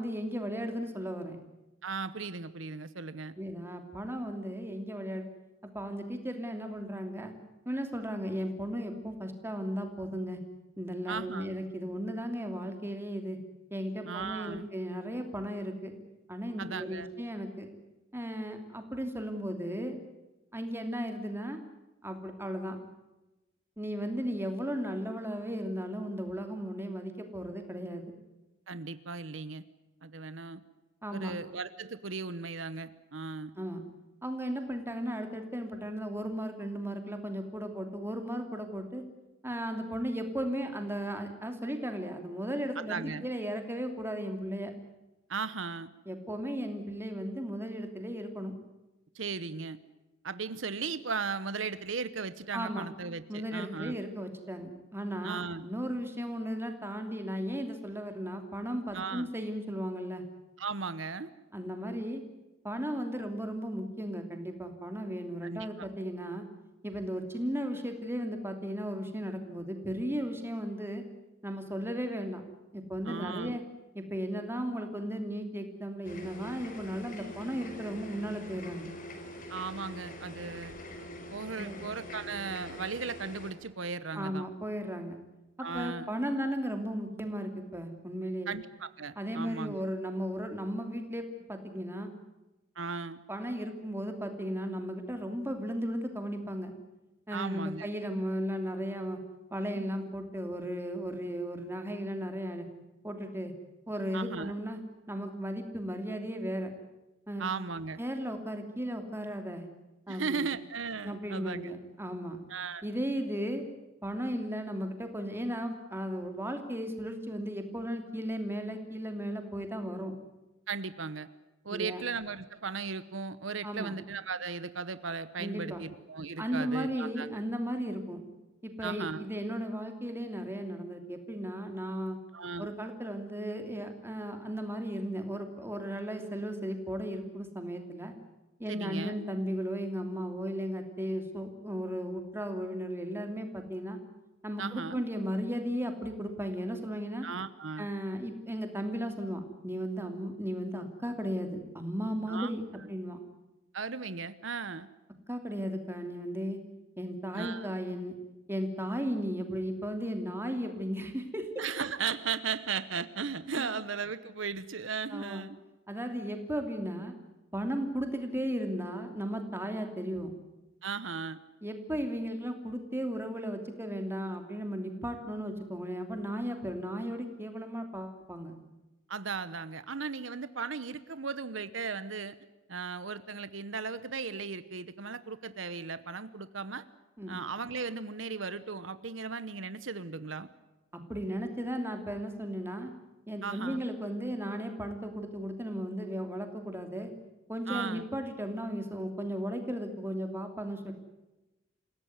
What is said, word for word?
அது எங்கே விளையாடுதுன்னு சொல்ல வரேன். ஆ புரியுதுங்க, புரியுதுங்க. சொல்லுங்க. புரியுதா? பணம் வந்து எங்கே விளையாடு அப்ப அந்த டீச்சர்லாம் என்ன பண்றாங்க, என்ன சொல்றாங்க, என் பொண்ணு எப்பவும் ஃபர்ஸ்ட்டா வந்தா போதுங்க. இந்த ல ஆஹா. எனக்கு இது ஒண்ணு தாங்க என் வாழ்க்கையிலேயே இது. என்கிட்ட பணம் ஆ. இருக்கு. நெறைய பணம் இருக்கு. ஆனா இந்த ஒரு அதாங்க. விஷயம் எனக்கு அ அப்படின்னு சொல்லும்போது, அங்கே என்ன ஆயிருதுன்னா, அப்படி அவ்வளோதான். நீ வந்து நீ எவ்வளோ நல்லவளாவே இருந்தாலும், இந்த உலகம் உன்னைய மதிக்க போறது கிடையாது. கண்டிப்பா இல்லைங்க. அது வேணா ஒரு ஆமா. வருத்தத்துக்குரிய உண்மைதாங்க. ஆ. ஆமா. அவங்க என்ன பண்ணிட்டாங்கன்னா, அடுத்தடுத்து என்ன பண்ணிட்டாங்கன்னா, ஒரு மார்க் ரெண்டு மார்க்லாம் கொஞ்சம் கூட போட்டு, ஒரு மார்க் கூட போட்டு, அ அந்த பொண்ணு எப்பவுமே அந்த அதான் சொல்லிட்டாங்க இல்லையா? அந்த முதல் இடத்துலருந்து அதாங்க. கீழ இறக்கவே கூடாது என் புள்ளைய. ஆஹா. எப்பவுமே என் பிள்ளை வந்து முதல் இடத்திலே இருக்கணும். சரிங்க. அப்படின்னு சொல்லி இப்ப முதலிடத்திலேயே இருக்க வச்சுட்டாங்க ஆமா. பணத்த வச்சு. முதல் ஆஹா. இடத்திலே இருக்க வச்சுட்டாங்க. ஆனா, ஆ. இன்னொரு விஷயம் ஒண்ணு தாண்டி நான் ஏன் இத சொல்ல வரேன்னா, பணம் ஆ. பத்தும் செய்யும்ன்னு சொல்லுவாங்கல்ல. ஆமாங்க. அந்த மாரி பணம் வந்து ரொம்ப, ரொம்ப முக்கியங்க. கண்டிப்பா. பணம் வேணும். ரெண்டாவது கண்டிப்பா. பார்த்தீங்கன்னா, இப்ப இந்த ஒரு சின்ன விஷயத்திலேயே வந்து பார்த்தீங்கன்னா, ஒரு விஷயம் நடக்கும்போது, பெரிய விஷயம் வந்து நம்ம சொல்லவே வேண்டாம். இப்ப வந்து நெறைய ஆ. இப்ப என்னதான் உங்களுக்கு வந்து நீட் எக்ஸாம்ல என்னதான் இது பண்ணாலும், அந்த பணம் இருக்கிறவங்க முன்னால போயிர்றாங்க. ஆமாங்க. அது போக போறக்கான வழிகள கண்டுபிடிச்சு போயிர்றாங்க ஆமா, தான். போயிர்றாங்க. ஆ. அப்ப பணம் தானங்க ரொம்ப முக்கியமா இருக்கு இப்ப, உண்மையிலேயே. கண்டிப்பாங்க. அதே மாரி ஆமாங்க. ஒரு நம்ம ஒரு நம்ம வீட்லயே பார்த்தீங்கன்னா ஆ. பணம் இருக்கும்போது பார்த்தீங்கன்னா, நம்மகிட்ட ரொம்ப விழுந்து விழுந்து கவனிப்பாங்க. அ நம்ம ஆமாங்க. கையில முதல்ல நெறையா வளையல்லாம் போட்டு ஒரு ஒரு ஒரு நகைலாம் நெறையா போட்டுட்டு, ஒரு இது ஆஹா. பண்ணோம்னா, நமக்கு மதிப்பு மரியாதையே வேற. அ ஆமாங்க. "சேர்ல உட்காரு, கீழ உட்காராத" அப்படின்னு அ அப்படிம்பாங்க. அதாங்க. ஆமா. ஆ. இதே இது பணம் இல்ல நம்மகிட்ட கொஞ்சம் ஏன்னா, அது வாழ்க்கை சுழற்சி வந்து எப்போ வேணாலும் கீழ மேல, கீழ மேல போய் தான் வரும். கண்டிப்பாங்க. ஒரு இல்லையா? எட்ல நம்மகிட்ட பணம் இருக்கும். ஒரு எட்ல ஆமா. வந்துட்டு நம்ம அத எதுக்காவது ப கண்டிப்பா. பயன்படுத்தியிருப்போம். அந்த இருக்காது. மாரி அதாங்க. அந்த மாரி இருக்கும். இப்ப ஆஹா. இது என்னோட வாழ்க்கையிலேயே நெறைய நடந்திருக்கு. எப்படின்னா, நான் ஆ. ஒரு காலத்தில வந்து எ அ அந்த மாரி இருந்தேன். ஒரு ஒரு நல்ல செல்வ செழிப்போட இருக்கும் சமயத்தில, என் சரிங்க. அண்ணன் தம்பிகளோ, எங்க அம்மாவோ, இல்ல எங்க அத்தையோ, சொ ஒரு உற்றார் உறவினர்கள் எல்லாருமே பார்த்தீங்கன்னா, நம்ம ஆஹா. குடுக்க வேண்டிய மரியாதையே அப்படி குடுப்பாய்ங்க. என்ன சொல்லுவாங்கன்னா, ஆஹா. அ இப் எங்க தம்பிலாம் சொல்லுவான், "நீ வந்து அம் நீ வந்து அக்கா கிடையாது. அம்மா ஆ. மாதிரி" அப்படின்னுவான். அருமைங்க. ஆ. அக்கா கிடையாதுக்கா. நீ வந்து என் ஆ. தாய்க்கா. என் என் தாய் நீ எப்படி இப்ப வந்து என் நாய் எப்படிங்க அந்த அளவுக்கு போயிடுச்சு. ஆஹ. ஆமா. அதாவது எப்ப அப்படின்னா, பணம் குடுத்துக்கிட்டே இருந்தா நம்ம தாயா தெரிவோம். ஆஹா. எப்ப இவைங்களுக்கெல்லாம் குடுத்தே உறவுகள வச்சுக்க வேண்டாம் அப்படின்னு நம்ம நிப்பாட்டணும்னு வச்சுக்கோங்களேன், அப்ப நாயா போயிரும். நாயோட கேவலமா பார்ப்பாங்க. அதான், அதாங்க. ஆனா நீங்க வந்து பணம் இருக்கும்போது உங்கள்ட்ட வந்து அ ஒருத்தங்களுக்கு இந்த அளவுக்கு தான் எல்லை இருக்கு. இதுக்கு மேல குடுக்க தேவையில்ல. பணம் குடுக்காம அ ம். அவங்களே வந்து முன்னேறி வரட்டும் அப்படிங்கிற மாரி நீங்க நெனச்சது உண்டுங்களா? அப்படி நினச்சு தான் நான் இப்ப என்ன சொன்னேன்னா, என் ஆஹா. தம்பிங்களுக்கு வந்து நானே பணத்த குடுத்து, குடுத்து நம்ம வந்து வெ வளர்க்கக்கூடாது. ஆ. கொஞ்சம் நிப்பாட்டிட்டோம்னா, அவங்க சொ கொஞ்சம் உழைக்கிறதுக்கு கொஞ்சம் பார்ப்பாங்கன்னு சொல்லி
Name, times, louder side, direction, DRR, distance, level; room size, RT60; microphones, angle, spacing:
voice 1, 0.0-1.4 3.4-5.3 5.7-7.3 7.6-10.4 10.8-13.4 13.7-15.9 16.3-17.7 18.1-20.0 20.5-21.6 22.0-22.8 23.8-28.0 31.0-31.3 33.6-33.8 34.2-39.0 39.4-44.7 46.1-48.5 52.5-52.9 53.3-60.2 61.5-62.2 62.6-66.4 66.8-71.0 71.4-72.4 72.7-73.6 73.9-78.9 81.6-81.8 84.1-85.2 85.6-88.5 89.2-91.2 91.5-92.1 93.3-96.7 97.3-99.2 99.5-102.7 103.0-103.5 103.9-104.8 105.1-106.7 107.3-107.5 108.0-109.7 110.1-110.5 111.0-112.4 112.8-113.6 114.0-120.1 121.7-122.0 123.6-123.9 125.4-125.8 126.4-128.2 128.6-132.2 132.6-138.1 138.6-144.0 144.4-147.3 147.8-152.6 152.9-153.2 155.3-156.6 157.0-158.2 158.5-161.6 163.5-163.7 165.1-165.4 165.9-167.1 167.5-170.3 171.6-178.6 187.2-187.4 190.9-192.9 193.3-197.1 197.5-200.9, equal, 10° right, 6 dB, 2.9 m, -35 dB
voice 2, 1.8-3.3 11.1-11.5 14.0-14.7 16.6-17.1 28.7-29.6 30.0-30.6 31.1-33.5 42.7-43.2 45.3-45.9 49.1-49.8 50.2-54.0 55.2-55.7 58.9-59.3 60.6-61.3 65.4-65.9 73.1-73.6 79.5-80.8 81.3-84.4 85.6-86.1 88.5-89.8 92.8-93.2 97.3-97.9 99.7-99.9 104.1-104.5 107.4-108.0 110.1-111.7 112.5-112.9 120.7-121.3 121.6-127.4 128.8-129.3 132.3-132.7 138.7-139.3 144.6-145.0 147.2-147.9 152.3-152.5 153.7-154.9 157.3-157.7 161.6-165.6 170.8-171.4 179.1-182.4 182.7-186.8 187.3-190.5 193.4-193.8 197.7-198.0, right 5 dB, 85° right, 14 dB, 1.0 m, -37 dB
sound 1, 76.0-83.5, left 1 dB, 45° left, 4.1 m, -44 dB
27.5 x 17.0 x 9.6 m, 1.0 s
head